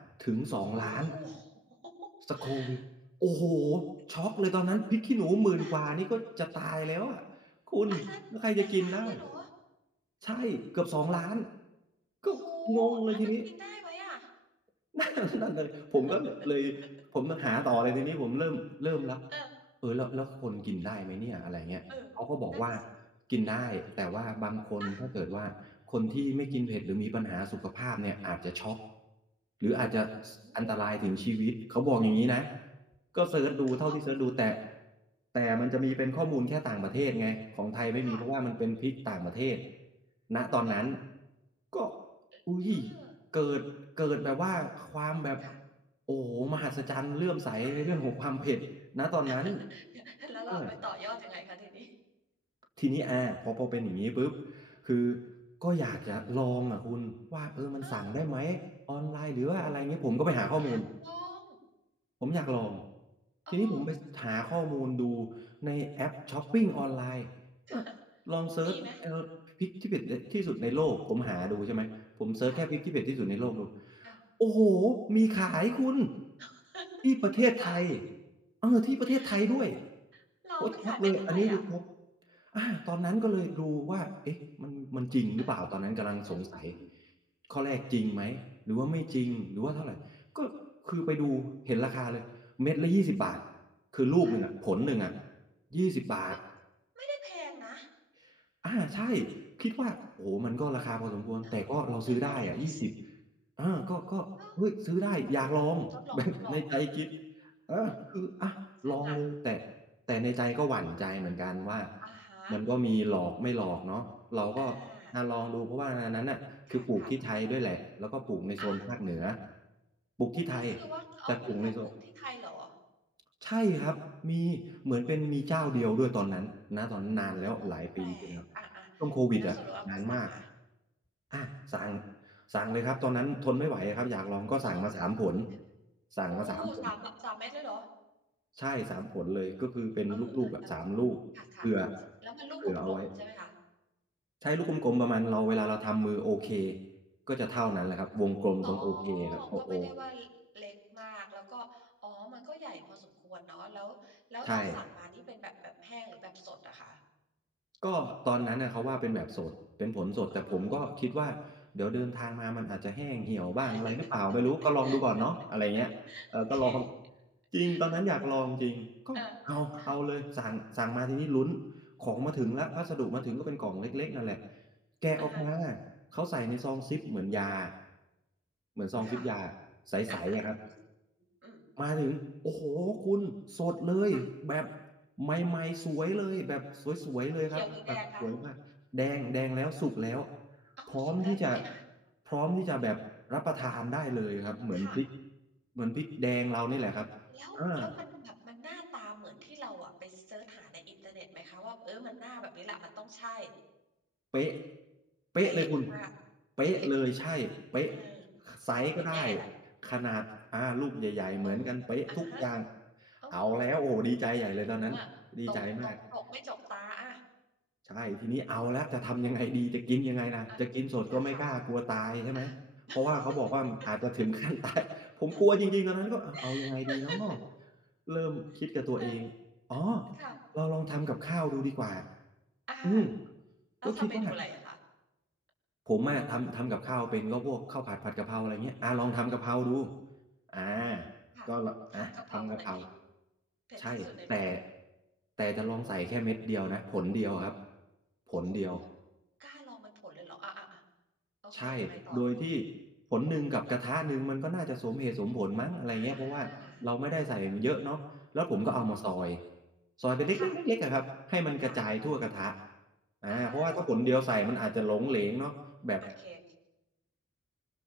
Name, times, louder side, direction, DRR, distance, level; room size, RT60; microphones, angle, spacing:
voice 1, 0.0-1.1 2.3-2.8 3.2-8.0 8.4-9.2 10.2-11.5 12.2-13.4 14.9-16.8 17.1-19.2 19.8-21.8 22.2-22.8 23.3-28.8 29.6-32.5 33.1-34.6 35.3-39.6 40.3-41.0 41.7-42.0 42.5-42.9 43.3-43.7 44.0-45.5 46.1-48.7 48.9-49.6 50.5-50.7 52.8-55.3 55.6-60.9 62.2-62.8 63.5-67.3 67.7-67.8 68.3-68.8 69.0-69.3 69.6-71.9 72.2-76.1 77.0-78.0 78.6-79.8 80.6-81.8 82.5-86.7 87.5-90.6 90.8-93.4 93.9-95.2 95.7-96.4 98.2-98.3 98.6-102.9 103.6-109.6 110.1-111.9 112.5-114.8 115.1-119.4 120.2-120.8 121.3-121.9 123.4-128.4 129.0-129.6 129.9-130.3 131.3-135.5 136.1-136.7 138.6-141.2 141.6-141.9 142.6-143.1 144.4-146.8 147.3-149.9 154.4-154.8 157.8-159.5 159.8-165.9 166.3-166.8 167.5-169.2 169.5-174.4 175.0-175.8 176.1-177.7 178.8-179.5 179.9-180.5 181.8-184.7 185.2-187.6 188.2-188.5 188.9-190.3 190.9-191.6 192.3-193.0 193.3-195.0 195.8-197.1 197.6-197.9 204.3-204.6 205.3-205.9 206.6-207.9 208.4-209.4 209.8-210.3 210.5-212.6 213.0-215.0 215.4-215.9 217.9-222.5 223.0-227.3 228.1-229.3 229.7-230.1 230.5-232.0 232.8-233.1 233.8-234.3 235.9-239.9 240.5-241.1 241.5-242.8 243.8-244.6 245.4-247.6 248.3-248.8 251.5-252.7 253.1-256.5 256.8-258.0 258.3-259.4 260.0-262.6 263.2-266.0, right 1 dB, 20° right, 2 dB, 2.1 m, -32 dB
voice 2, 0.6-1.9 2.3-2.8 4.6-4.8 5.6-5.8 7.9-8.2 8.6-9.5 12.3-14.3 16.1-16.2 19.3-19.5 21.9-22.1 22.5-22.7 24.8-25.0 30.2-30.8 33.7-34.0 35.4-35.7 38.0-38.2 40.7-40.9 42.3-42.4 42.7-43.1 45.4-45.6 47.6-48.2 49.3-51.9 57.8-58.1 60.6-61.6 63.5-63.9 67.7-68.0 68.6-69.0 72.5-72.6 74.0-74.2 76.4-77.3 77.6-77.8 79.0-79.4 80.1-81.6 85.4-85.5 86.2-86.8 89.3-89.4 94.2-94.3 96.9-97.9 101.4-101.6 102.1-102.8 104.4-104.6 105.9-106.6 107.9-108.0 108.8-109.2 112.0-112.6 114.6-115.1 116.7-117.1 118.6-118.9 120.5-122.7 127.6-129.0 129.4-130.5 134.6-134.8 136.3-137.9 140.1-140.7 141.3-141.7 142.2-143.5 148.6-150.3 150.5-155.5 155.8-157.0 160.3-160.7 163.6-163.9 164.8-165.0 166.1-166.8 167.6-167.8 169.1-170.0 175.2-175.5 179.0-179.3 180.1-180.7 181.4-181.6 184.1-184.2 187.5-188.3 190.8-191.8 194.7-195.0 197.3-203.5 205.4-206.1 206.6-206.9 207.8-208.2 208.7-209.5 211.4-211.7 212.1-212.5 213.2-213.7 214.7-215.1 215.5-217.2 220.5-220.6 221.1-221.4 222.3-222.6 222.9-223.2 225.3-225.4 226.3-227.4 229.0-229.2 230.1-230.4 232.7-233.1 233.8-234.8 238.9-239.0 239.3-239.4 241.3-241.5 241.9-242.8 243.7-244.4 248.3-248.6 249.4-250.8 251.4-252.4 255.9-256.8 258.6-258.9 260.3-260.5 261.6-261.8 263.3-263.7 266.0-266.6, right 1 dB, 60° right, 2 dB, 7.6 m, -44 dB
26.5 x 26.0 x 7.8 m, 0.91 s
head